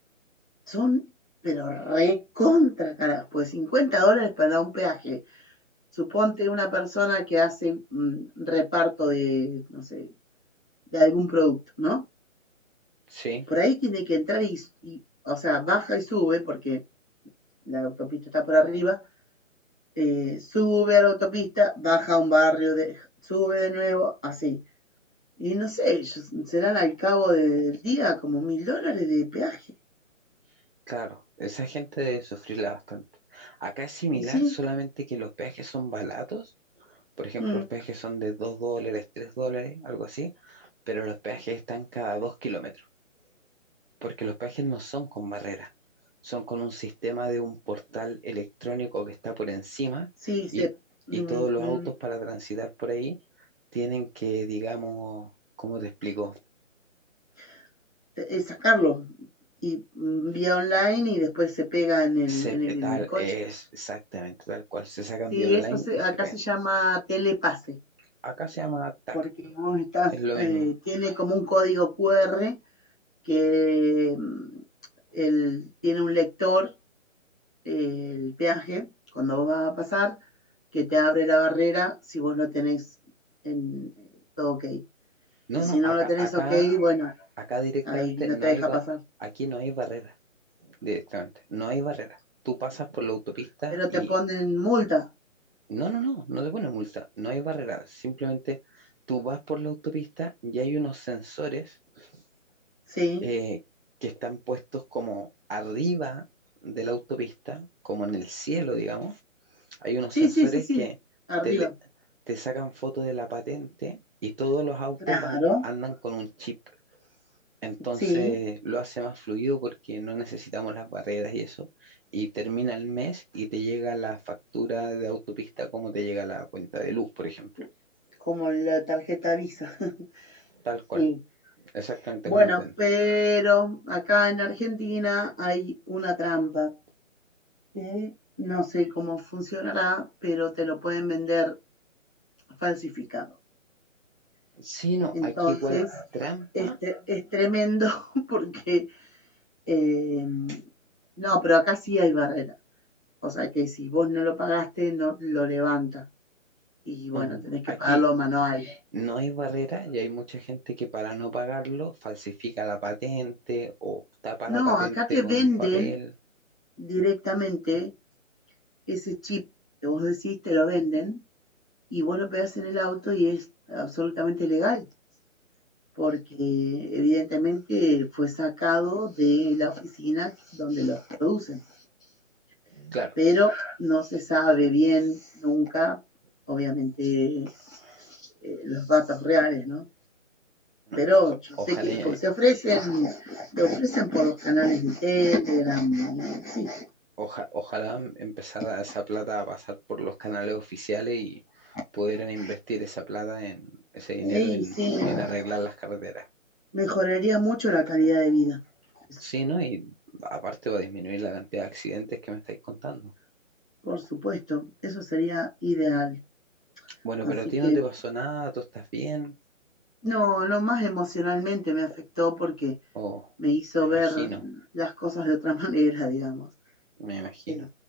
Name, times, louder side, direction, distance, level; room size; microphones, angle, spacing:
voice 1, 0.7-1.0 1.4-5.2 5.9-10.1 10.9-12.0 13.5-15.0 15.2-16.8 17.6-19.0 20.0-24.6 25.4-29.6 34.1-34.5 37.4-37.7 50.3-50.7 51.1-51.9 57.4-57.6 58.2-59.1 59.6-63.2 65.3-67.8 69.1-69.3 69.6-72.6 73.3-74.5 75.1-76.7 77.6-78.9 79.1-80.2 80.7-82.8 83.4-83.9 84.4-84.8 85.5-87.1 87.9-89.0 93.7-95.1 102.9-103.2 110.1-110.8 111.3-111.7 115.1-115.6 118.0-118.3 128.2-130.4 130.9-131.1 132.2-136.7 137.7-138.1 138.4-141.5 142.6-143.2 145.1-145.9 146.5-148.8 149.7-150.6 151.2-152.5 153.2-156.0 156.8-158.8 164.5-165.9 166.8-167.9 168.9-169.4 169.8-171.2 171.9-174.8 176.0-181.6 183.2-186.0 186.5-187.8 188.1-189.8 190.9-191.3 191.7-196.8 202.4-202.5 204.2-205.3 206.7-208.6 209.1-209.2 213.8-216.2 217.2-217.3 217.6-217.8 220.0-222.8 223.4-226.5 227.5-227.7, left 1 dB, 5° left, 0.7 m, -25 dB
voice 2, 13.1-13.5 30.9-33.0 33.3-36.5 36.8-42.9 44.0-45.7 46.2-50.7 51.1-53.5 53.7-55.3 55.6-56.4 60.3-60.4 62.3-66.3 68.2-69.2 70.1-70.7 85.5-86.7 87.4-88.8 89.2-90.1 90.8-92.1 92.4-94.1 95.7-102.2 103.2-103.6 104.0-106.2 106.6-109.2 109.5-110.9 111.4-111.7 112.3-115.4 115.6-116.5 117.6-127.5 130.6-131.1 131.7-132.7 144.6-145.8 146.1-146.8 150.5-150.6 157.1-158.0 158.9-166.1 182.7-183.1 187.8-188.1 190.9-192.1 197.2-203.7 203.9-204.7 205.0-206.3 209.2-209.9 210.2-213.1 217.0-219.3 222.9-223.3 223.8-224.4 227.0-227.7, right 3 dB, 45° right, 0.8 m, -32 dB
3.7 x 3.6 x 3.0 m
figure-of-eight pair, 160°, 40 cm